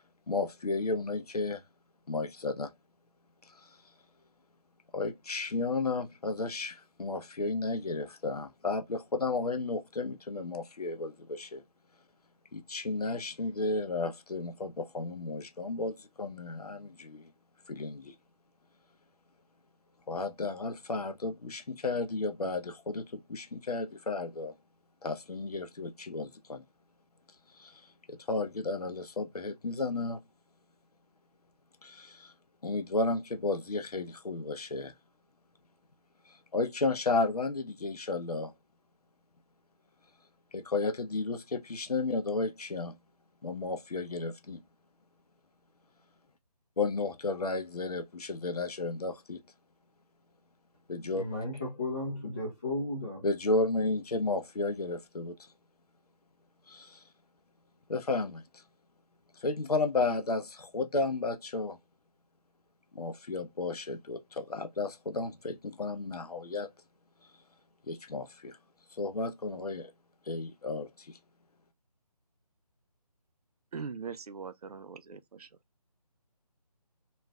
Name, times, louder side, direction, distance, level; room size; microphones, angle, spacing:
voice 1, 0.3-1.6 2.1-2.7 4.9-11.6 12.5-17.3 17.7-18.1 20.1-24.5 25.0-26.6 27.6-27.7 28.1-30.2 31.8-32.3 32.6-34.9 36.5-38.5 40.5-43.0 43.4-44.6 46.8-49.4 50.9-51.3 53.2-55.5 56.7-57.0 57.9-58.4 59.4-61.8 62.9-66.7 67.9-68.6 69.0-69.9 70.3-71.1, left 3 dB, 70° left, 0.6 m, -33 dB
voice 2, 51.1-53.2, left 2 dB, 20° left, 0.5 m, -34 dB
voice 3, 73.7-75.5, right 5 dB, 65° right, 0.4 m, -41 dB
3.1 x 2.3 x 2.2 m
figure-of-eight pair, 150°, 21 cm